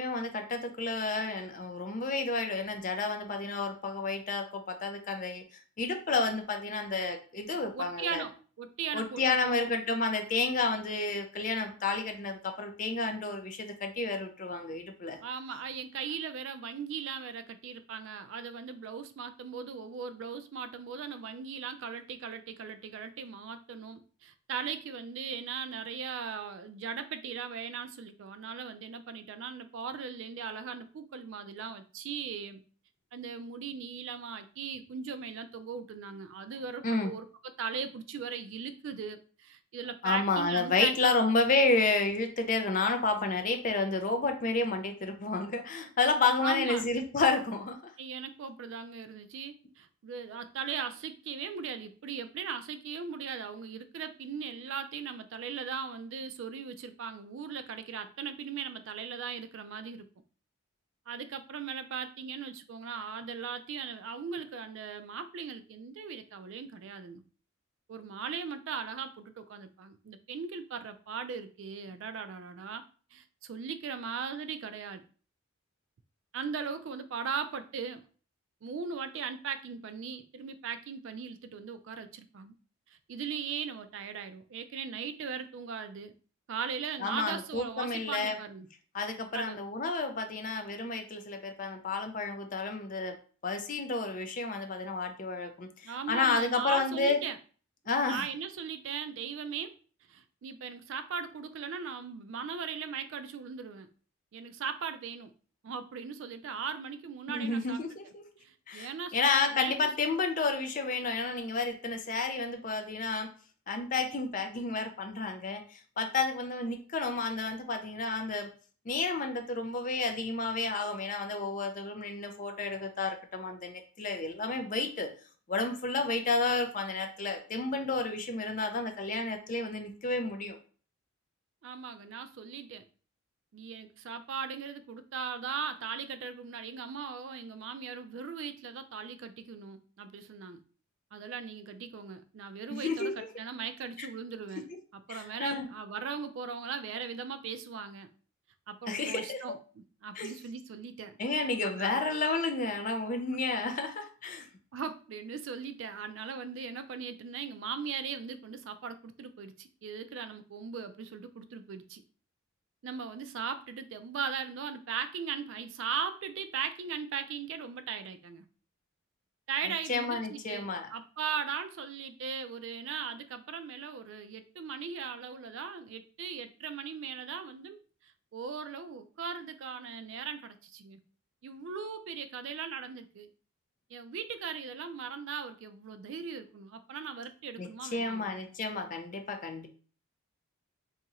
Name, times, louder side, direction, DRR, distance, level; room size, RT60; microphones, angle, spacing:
voice 1, 0.0-5.4 5.8-8.2 8.9-15.2 36.8-37.1 40.0-47.9 87.0-88.4 88.9-93.2 93.4-97.2 97.9-98.2 107.3-108.2 108.7-113.3 113.7-118.5 118.9-125.1 125.5-130.6 142.7-143.3 144.0-144.1 145.1-145.7 148.9-149.6 150.2-150.3 151.2-154.5 169.9-170.9 187.6-189.7, left 3 dB, 35° left, 6 dB, 0.4 m, -31 dB
voice 2, 7.7-9.7 15.2-32.6 33.1-41.3 46.4-46.8 48.0-60.1 61.1-67.2 67.9-72.8 73.1-75.0 76.3-78.0 78.6-82.5 82.9-86.1 86.5-88.7 89.3-89.6 95.8-97.4 98.0-99.8 100.1-103.9 104.3-105.3 105.6-107.8 108.4-109.2 109.5-109.8 131.6-132.8 133.5-140.6 141.1-144.6 144.9-148.1 148.7-152.0 154.7-162.0 162.8-168.4 169.5-181.0 181.4-183.3 183.9-188.4, right 6 dB, 60° right, 11 dB, 0.3 m, -39 dB
2.7 x 2.4 x 4.1 m, 0.40 s
head